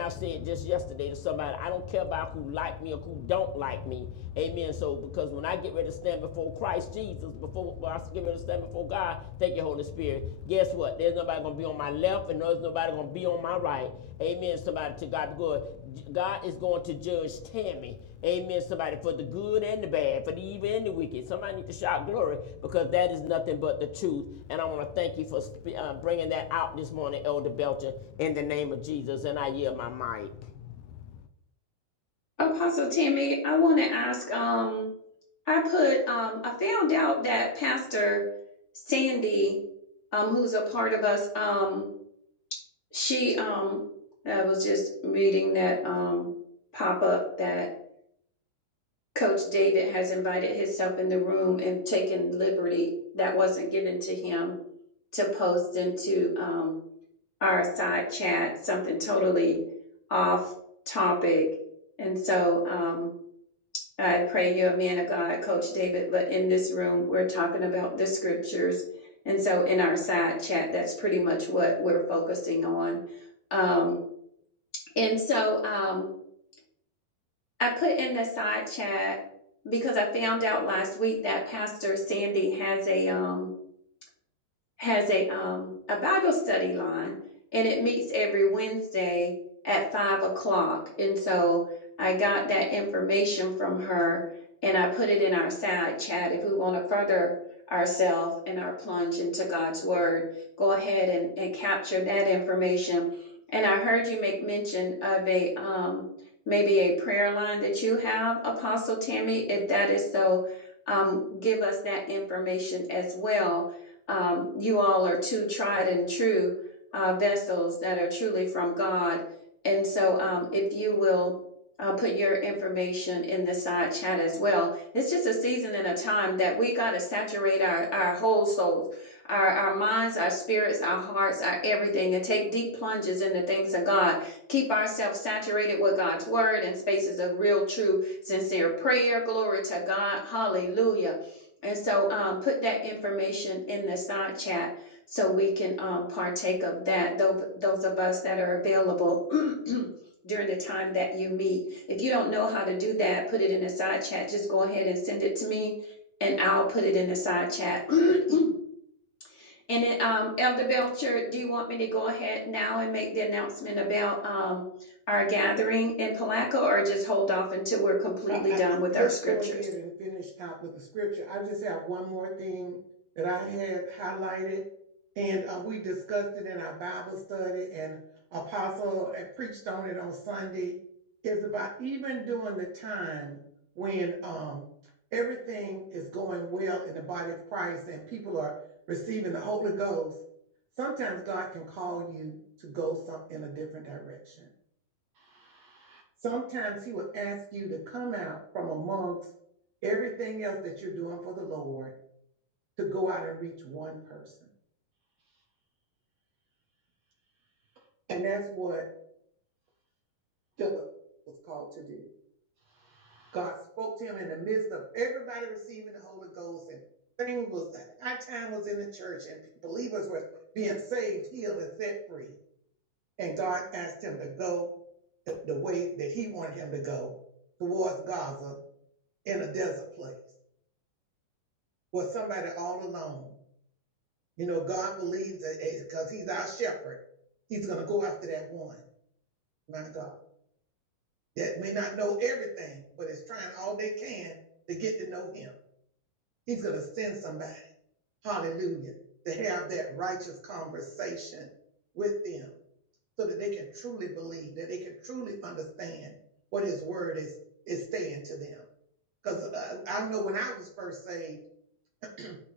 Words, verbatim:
I said just yesterday to somebody, I don't care about who like me or who don't like me. Amen. So because when I get ready to stand before Christ Jesus, before when I get ready to stand before God, thank you, Holy Spirit. Guess what? There's nobody going to be on my left and there's nobody going to be on my right. Amen. Somebody, to God be good. God is going to judge Tammy. Amen. Somebody, for the good and the bad, for the evil and the wicked. Somebody need to shout glory, because that is nothing but the truth. And I want to thank you for uh, bringing that out this morning, Elder Belcher, in the name of Jesus. And I yield my mic. Apostle Tammy, I want to ask, um, I put, um, I found out that Pastor Sandy, um, who's a part of us, um, she, um, I was just reading that um, pop up that Coach David has invited himself in the room and taken liberty that wasn't given to him to post into um, our side chat, something totally off topic. And so um, I pray you're a man of God, Coach David, but in this room, we're talking about the scriptures. And so in our side chat, that's pretty much what we're focusing on. Um, and so um, I put in the side chat because I found out last week that Pastor Sandy has a um, has a um, a Bible study line, and it meets every Wednesday at five o'clock. And so I got that information from her, and I put it in our side chat. If we want to further ourselves in our plunge into God's word, go ahead and, and capture that information. And I heard you make mention of a um, maybe a prayer line that you have, Apostle Tammy. If that is so, um, give us that information as well. Um, you all are two tried and true uh, vessels that are truly from God. And so um, if you will uh, put your information in the side chat as well. It's just a season and a time that we got to saturate our, our whole souls, our, our minds, our spirits, our hearts, our everything, and take deep plunges in the things of God. Keep ourselves saturated with God's word and spaces of real, true, sincere prayer. Glory to God. Hallelujah. And so um, put that information in the side chat so we can um, partake of that, those, those of us that are available during the time that you meet. If you don't know how to do that, put it in the side chat. Just go ahead and send it to me, and I'll put it in the side chat. And then, um, Elder Belcher, do you want me to go ahead now and make the announcement about um, our gathering in Palaca, or just hold off until we're completely I, done with our scriptures? Go ahead and finish out with the scripture. I just have one more thing that I had highlighted, and uh, we discussed it in our Bible study, and Apostle uh, preached on it on Sunday. Is about even during the time when um, everything is going well in the body of Christ and people are receiving the Holy Ghost, sometimes God can call you to go some in a different direction. Sometimes he will ask you to come out from amongst everything else that you're doing for the Lord to go out and reach one person. And that's what Philip was called to do. God spoke to him in the midst of everybody receiving the Holy Ghost, and things was, high time was in the church, and believers were being saved, healed, and set free. And God asked him to go the, the way that he wanted him to go, towards Gaza in a desert place with somebody all alone. You know, God believes that because he's our shepherd, he's going to go after that one. My God. That may not know everything, but is trying all they can to get to know him. He's going to send somebody, hallelujah, to have that righteous conversation with them so that they can truly believe, that they can truly understand what his word is, is saying to them. Because uh, I know when I was first saved,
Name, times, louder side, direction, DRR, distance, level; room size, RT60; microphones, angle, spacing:
voice 1, 0.0-31.1, left 9 dB, 80° left, 9 dB, 2.1 m, -31 dB
voice 2, 32.4-34.9 35.5-38.2 38.9-39.6 40.1-41.9 42.9-43.8 44.2-46.3 46.7-47.7 49.1-54.5 55.1-56.7 57.4-59.6 60.1-60.5 60.9-61.5 62.0-63.1 64.0-68.8 69.2-73.0 73.5-74.0 75.0-76.1 77.6-79.2 79.6-83.5 84.8-87.1 87.5-89.3 89.6-91.6 92.0-94.2 94.6-97.3 97.7-100.2 100.6-106.0 106.5-113.6 114.1-116.5 116.9-119.2 119.6-121.3 121.8-141.1 141.6-144.7 145.1-149.9 150.2-155.7 156.2-158.5 159.4-164.6 165.1-169.3, left 1 dB, 30° left, -3 dB, 2.4 m, -26 dB
voice 3, 168.3-168.6 168.9-172.8 173.2-174.6 175.2-178.0 178.3-180.8 181.2-183.4 183.8-184.6 185.1-188.5 188.9-190.2 190.8-194.5 195.2-199.2 199.8-201.9 202.8-204.3 208.1-208.9 210.6-210.9 211.5-212.1 212.9-216.8 217.2-220.2 220.6-222.3 223.2-224.7 225.3-227.1 227.6-228.6 229.3-230.2 231.9-233.3 234.4-237.0 237.5-238.8 239.7-240.1 241.4-244.4 244.7-245.5 246.5-247.7 248.2-248.9 249.3-251.5 252.0-252.5 253.2-256.1 256.5-257.3 257.7-258.6 259.2-261.4 262.2-262.4, right 2 dB, 65° right, 1 dB, 1.8 m, -34 dB
11.5 x 5.8 x 3.3 m, 0.69 s
omnidirectional pair, 4.0 m